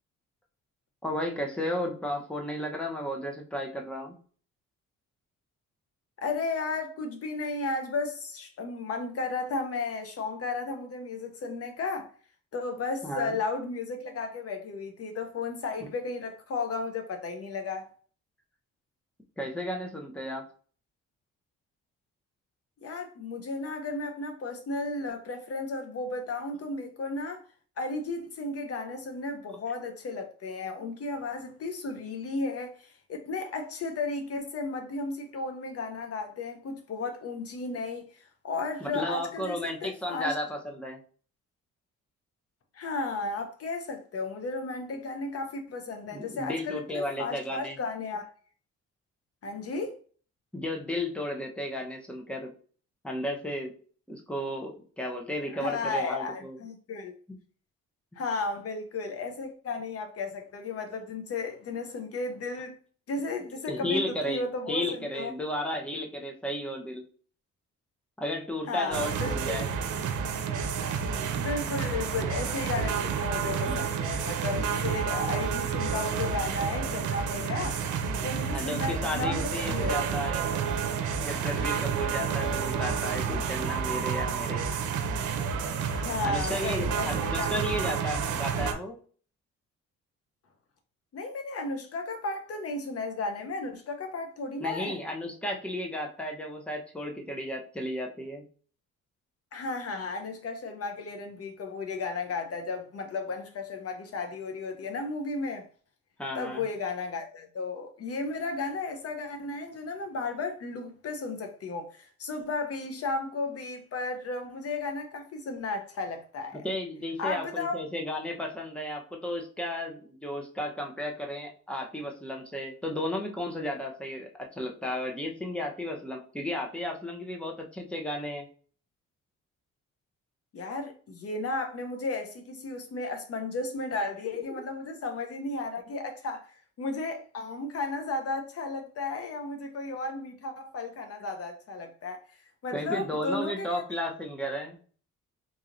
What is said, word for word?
और भाई कैसे हो? फोन नहीं लग रहा, मैं बहुत देर से ट्राई कर रहा हूँ। अरे यार कुछ भी नहीं। आज बस मन कर रहा था, मैं शौक कर रहा था मुझे म्यूजिक सुनने का। तो बस हाँ। लाउड म्यूजिक लगा के बैठी हुई थी, तो फोन साइड पे कहीं रखा होगा, मुझे पता ही नहीं लगा। कैसे गाने सुनते हैं आप? यार मुझे ना, अगर मैं अपना पर्सनल प्रेफरेंस और वो बताऊं तो मेरे को ना अरिजीत सिंह के गाने सुनने बहुत अच्छे लगते हैं। उनकी आवाज इतनी सुरीली है, इतने अच्छे तरीके से मध्यम सी टोन में गाना गाते हैं, कुछ बहुत ऊंची नहीं। और मतलब आजकल आपको जैसे इतने रोमांटिक सॉन्ग ज्यादा फास्ट। पसंद है? हाँ, आप कह सकते हो, मुझे रोमांटिक गाने काफी पसंद हैं। जैसे दिल आजकल टूटे इतने वाले से फास्ट गाने, फास्ट गाने आ। हाँ जी। जो दिल तोड़ देते हैं गाने सुनकर, अंदर से उसको क्या बोलते हैं, रिकवर हाँ करे हार्ट यार को। बिल्कुल। हाँ बिल्कुल, ऐसे गाने ही आप कह सकते हो कि मतलब जिनसे जिन्हें सुन के दिल, जैसे जैसे कभी हील करे, दुखी हो तो वो हील सुन करे, लो। दोबारा हील करे, सही हो दिल। अगर टूटा तो और हाँ टूट जाए। बिल्कुल। बिल्कुल बिल्कुल ऐसे ही गाने सुनने मुझे पसंद है। मतलब जैसे अरिजीत सिंह का वो जो गाना है चन्ना मैना, एक हाँ, जब किसी उसकी ना शादी ना होती है तो मुझको। जाता है, जब रणबीर कपूर जाता है तो वो गाता है कि चलना मेरे या मेरे। हाँ अनुष्का के बिल्कुल। अनुष्का के लिए जाता गाता है वो। नहीं, मैंने अनुष्का का पार्ट तो नहीं सुना इस गाने में। अनुष्का का पार्ट थोड़ी ना है। नहीं, अनुष्का के लिए गाता है जब वो शायद छोड़ के चली जा चली जाती है। हाँ हाँ हाँ, अनुष्का शर्मा के लिए रणबीर कपूर ये गाना गाता है, जब मतलब अनुष्का शर्मा की शादी हो रही होती है ना मूवी में। हाँ तब वो ये हाँ। गाना गाता है। तो ये मेरा गाना ऐसा गाना है जो ना मैं बार बार लूप पे सुन सकती हूँ, सुबह भी शाम को भी। पर मुझे ये गाना काफी सुनना अच्छा लगता है। अच्छा, जैसे आप आपको बताओ। जैसे ऐसे गाने पसंद है आपको, तो इसका जो उसका कंपेयर करें आतिफ असलम से, तो दोनों में कौन सा ज्यादा सही अच्छा लगता है, अरिजीत सिंह या आतिफ असलम? क्योंकि आतिफ असलम के भी बहुत अच्छे अच्छे गाने हैं। यार ये ना आपने मुझे ऐसी किसी उसमें असमंजस में डाल दिया है कि मतलब मुझे समझ ही नहीं आ रहा कि अच्छा मुझे आम खाना ज्यादा अच्छा लगता है या मुझे कोई और मीठा फल खाना ज्यादा अच्छा लगता है। क्योंकि मतलब दोनों दोनों भी के टॉप गाने। क्लास सिंगर हैं।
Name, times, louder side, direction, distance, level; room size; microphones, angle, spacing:
voice 1, 1.0-4.2 13.0-13.4 19.4-20.5 38.8-41.0 46.1-47.8 50.5-52.5 53.0-53.7 54.1-56.6 63.7-67.0 68.2-69.7 73.7-73.8 78.5-80.5 81.2-84.8 86.2-89.0 94.6-98.4 106.2-106.6 116.6-128.5 134.2-134.5 142.7-144.8, left 1 dB, 5° left, 0.8 m, -34 dB
voice 2, 6.2-12.1 12.5-17.9 22.8-27.4 27.8-40.4 42.7-48.3 49.4-50.0 55.5-57.1 58.2-62.8 63.1-65.3 68.7-69.7 71.4-77.8 78.2-80.0 85.9-87.5 91.1-95.0 99.5-105.7 106.3-116.6 117.2-117.8 130.5-143.8, left 3 dB, 50° left, 0.7 m, -34 dB
sound 1, 68.9-88.7, right 6 dB, 80° right, 0.6 m, -30 dB
3.9 x 2.9 x 2.5 m
cardioid pair, 90°, 30 cm